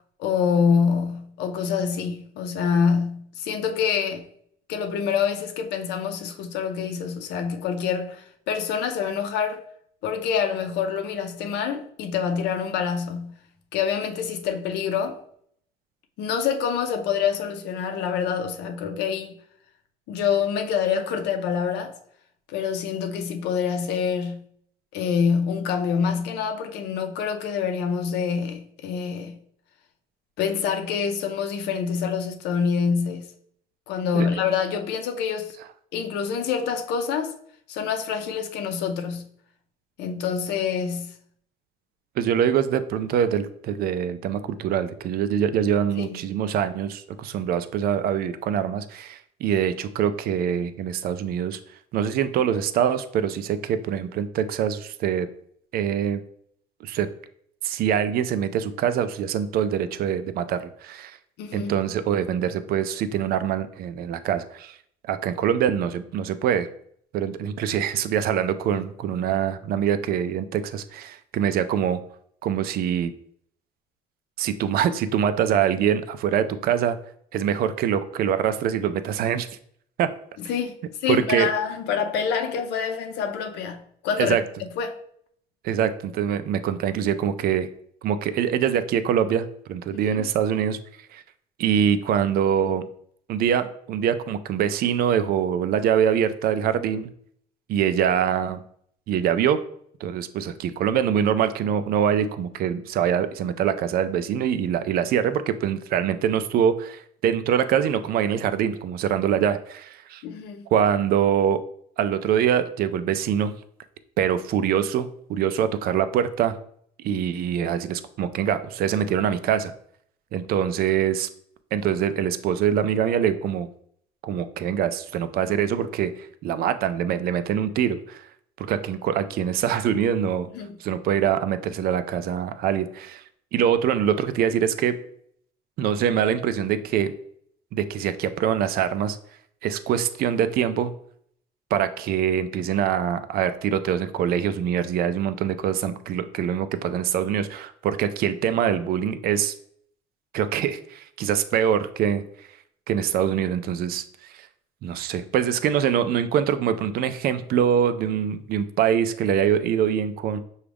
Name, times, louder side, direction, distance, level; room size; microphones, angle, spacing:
voice 1, 0.2-4.2 4.7-9.6 10.0-13.3 13.7-15.2 16.2-19.3 20.1-21.9 22.5-24.4 24.9-29.4 30.4-33.3 33.9-35.6 35.9-37.3 37.7-39.3 40.0-41.1 46.0-46.2 61.4-61.7 80.5-80.8 81.0-84.4 84.8-85.0 89.9-90.0 110.2-110.7 130.5-130.8, left 6 dB, 85° left, 0.6 m, -26 dB
voice 2, 42.2-51.6 51.9-55.3 55.7-56.2 56.8-57.1 57.6-61.2 61.5-64.8 65.1-66.7 67.1-72.0 72.4-73.1 74.4-77.0 77.3-79.5 80.0-80.1 81.1-81.5 84.2-84.4 85.6-87.7 88.0-90.8 91.1-91.2 91.6-92.9 93.3-97.1 97.7-98.6 99.1-99.6 100.0-110.2 110.7-111.6 112.0-113.5 114.2-116.5 117.0-119.7 120.3-121.3 121.7-123.7 124.2-126.1 126.4-128.3 128.6-130.5 130.8-133.2 133.5-135.0 135.8-137.1 137.7-139.2 139.6-140.9 141.7-149.5 150.3-152.5 152.9-154.0 154.3-154.5 154.8-160.4, right 9 dB, 65° right, 0.4 m, -24 dB
6.0 x 2.3 x 3.4 m
cardioid pair, 110°, 17 cm